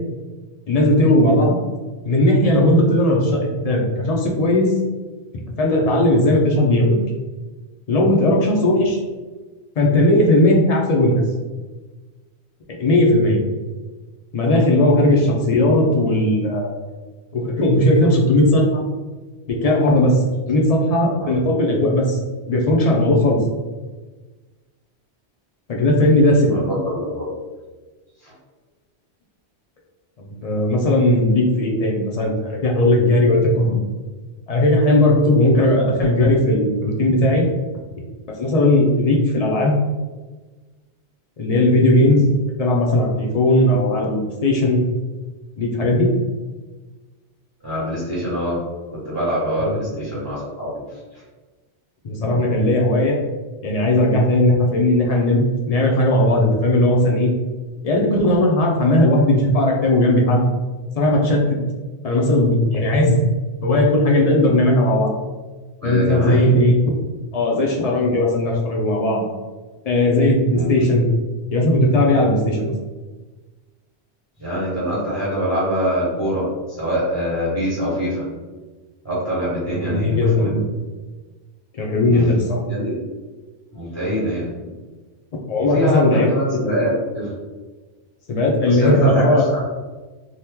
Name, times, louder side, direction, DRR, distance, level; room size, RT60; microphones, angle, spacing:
voice 1, 0.7-1.6 2.0-4.7 5.6-7.0 7.9-9.0 9.8-11.2 12.8-13.4 14.3-16.7 17.3-18.8 19.5-20.2 20.5-22.2 22.5-23.4 25.7-26.6 30.2-33.8 34.5-37.4 38.4-39.8 41.4-42.3 42.6-44.8 45.6-46.1 49.6-49.8 52.0-53.2 53.6-57.3 57.8-60.5 61.0-61.6 62.0-63.2 63.6-65.1 65.8-66.7 67.3-69.3 69.9-71.0 71.5-72.7 79.7-80.5 81.8-82.6 85.5-86.8 88.3-89.5, left 1 dB, 45° left, -1 dB, 0.5 m, -17 dB
voice 2, 26.4-27.3 28.2-28.3 47.6-48.6 48.9-50.7 51.1-51.2 65.8-66.5 70.5-70.7 74.4-78.3 79.0-80.7 82.0-82.3 82.6-82.9 83.7-84.5 85.7-87.3 88.6-89.6, equal, 15° right, -10 dB, 1.1 m, -24 dB
2.8 x 2.3 x 3.5 m, 1.3 s
omnidirectional pair, 1.1 m